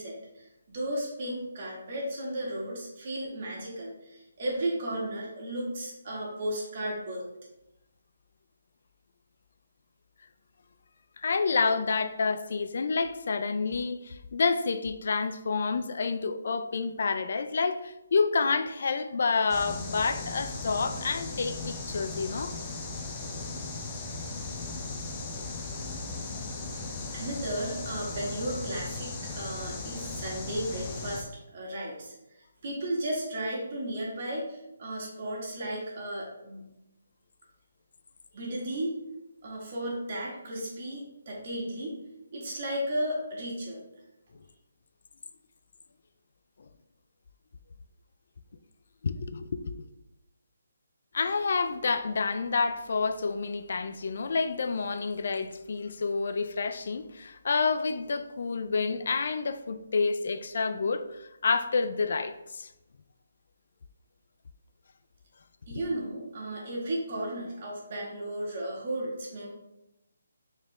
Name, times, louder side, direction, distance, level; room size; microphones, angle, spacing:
voice 1, 0.0-7.2 26.9-36.7 38.3-39.0 39.4-42.0 42.3-43.8 65.7-69.5, right 1 dB, 40° right, 2.2 m, -34 dB
voice 2, 11.2-22.5 49.0-49.8 51.1-62.7 65.7-65.8, left 4 dB, 55° left, 0.4 m, -29 dB
sound 1, 19.5-31.2, left 3 dB, 15° left, 0.7 m, -37 dB
6.6 x 4.5 x 3.6 m
hypercardioid pair, 170°, 0 cm